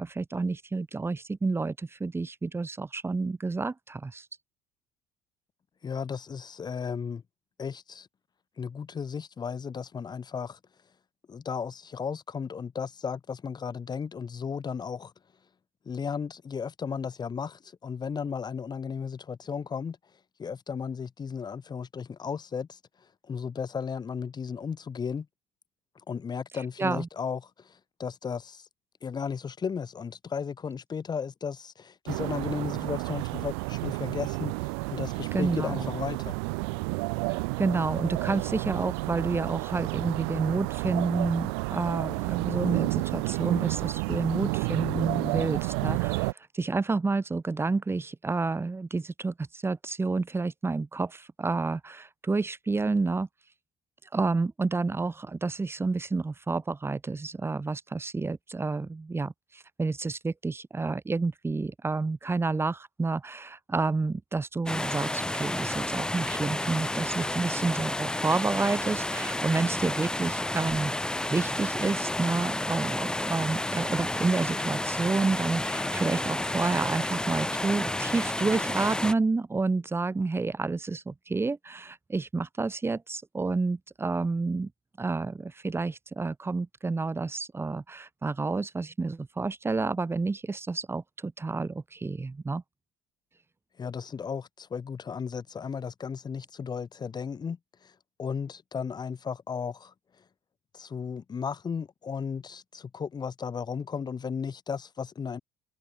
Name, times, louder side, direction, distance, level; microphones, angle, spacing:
voice 1, 0.0-4.3 26.8-27.1 35.3-35.9 37.3-53.3 54.1-70.9 71.3-84.7 85.0-92.6, right 3 dB, 20° right, 4.6 m, -29 dB
voice 2, 5.8-7.2 7.6-8.1 8.6-10.6 11.3-15.1 15.8-20.0 20.4-22.8 23.3-25.3 26.1-28.7 29.0-36.4 93.8-97.9 98.2-99.9 100.7-105.4, left 6 dB, 30° left, 5.0 m, -35 dB
sound 1, 32.1-46.3, right 33 dB, 85° right, 0.7 m, -31 dB
sound 2, 64.7-79.1, left 1 dB, 5° left, 0.8 m, -31 dB
supercardioid pair, 95°, 13 cm